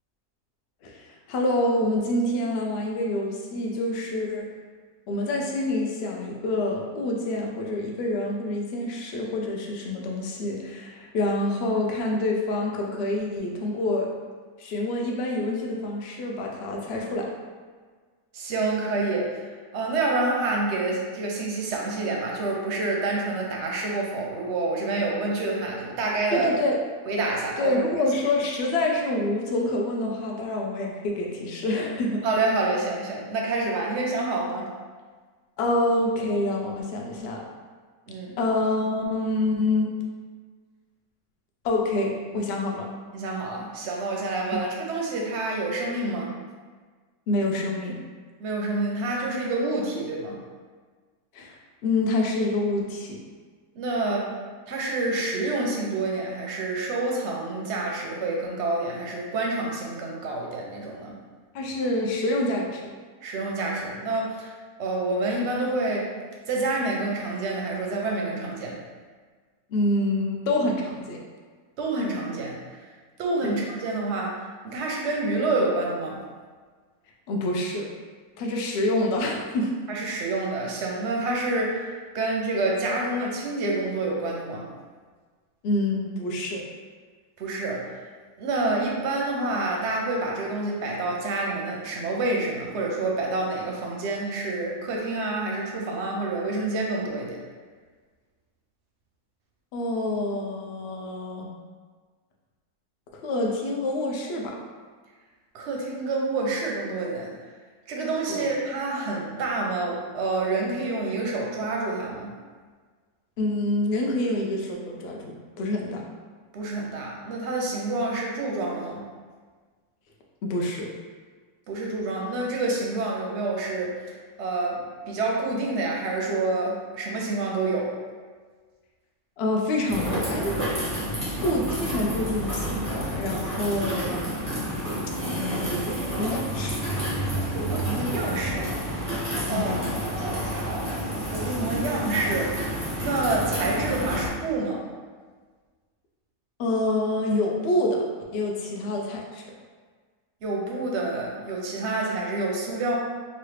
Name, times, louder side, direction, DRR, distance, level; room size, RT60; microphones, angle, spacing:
voice 1, 0.8-4.5 5.1-14.1 14.6-17.3 26.3-26.8 27.6-32.2 35.6-37.5 38.4-39.9 41.6-42.9 44.5-44.6 47.3-48.0 51.3-51.6 51.8-53.2 61.5-62.9 69.7-71.2 73.4-73.6 77.3-77.9 78.4-79.8 85.6-86.6 99.7-101.5 103.1-104.6 108.3-108.5 113.4-116.0 120.4-120.9 129.4-130.8 131.4-134.2 135.3-136.8 139.5-140.0 146.6-148.0 148.3-149.4, left 1 dB, 65° left, 0 dB, 0.6 m, -27 dB
voice 2, 18.3-19.4 19.7-26.5 27.1-27.8 32.2-34.7 38.1-38.3 43.1-46.3 48.4-50.4 53.7-54.4 54.7-61.1 63.2-64.5 64.8-66.1 66.5-68.8 71.8-72.6 73.2-76.2 79.9-84.7 87.4-87.8 88.4-97.4 105.5-107.3 107.9-112.3 116.5-119.0 121.7-124.0 124.4-127.9 137.5-138.7 139.5-139.8 140.1-140.9 141.3-142.5 143.0-144.8 150.4-153.0, right 2 dB, 60° right, -1 dB, 0.8 m, -28 dB
sound 1, 129.9-144.3, equal, 10° right, 0.8 m, -29 dB
3.1 x 2.4 x 3.1 m, 1.5 s
omnidirectional pair, 1.5 m